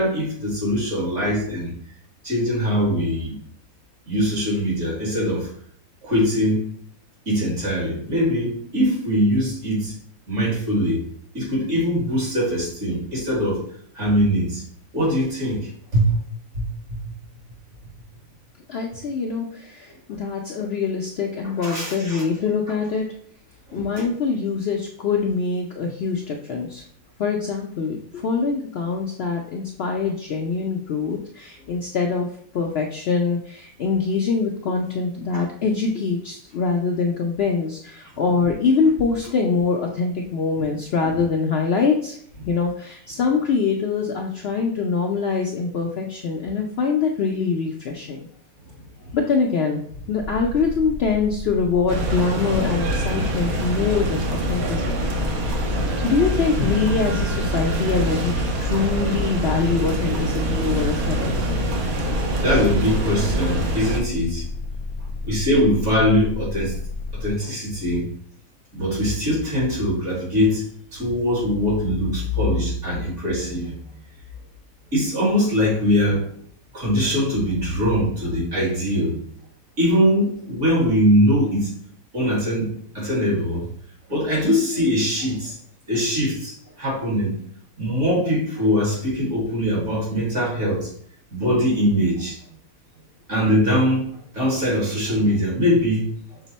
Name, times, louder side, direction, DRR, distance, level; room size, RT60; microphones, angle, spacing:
voice 1, 0.0-1.7 2.2-3.4 4.1-5.5 6.0-6.6 7.3-9.9 10.3-11.0 11.3-13.6 13.9-14.6 14.9-16.2 16.5-17.0 21.6-22.2 23.7-24.1 35.3-35.4 38.4-38.5 62.4-64.5 65.2-66.8 67.1-68.1 68.7-70.6 70.9-73.8 74.9-76.3 76.7-79.2 79.8-81.7 82.1-83.7 84.1-85.6 85.9-87.4 87.8-90.9 91.3-92.6 93.3-96.4, equal, 60° right, -4 dB, 2.1 m, -22 dB
voice 2, 18.7-23.1 23.7-26.8 27.2-42.2 42.5-48.2 49.1-55.2 55.5-55.7 56.0-61.5, left 5 dB, 65° left, 1 dB, 0.6 m, -24 dB
sound 1, 50.2-67.3, left 2 dB, 85° left, 1.1 m, -33 dB
sound 2, 51.9-64.0, right 1 dB, 80° right, 1.2 m, -25 dB
5.8 x 2.0 x 4.0 m, 0.63 s
omnidirectional pair, 1.5 m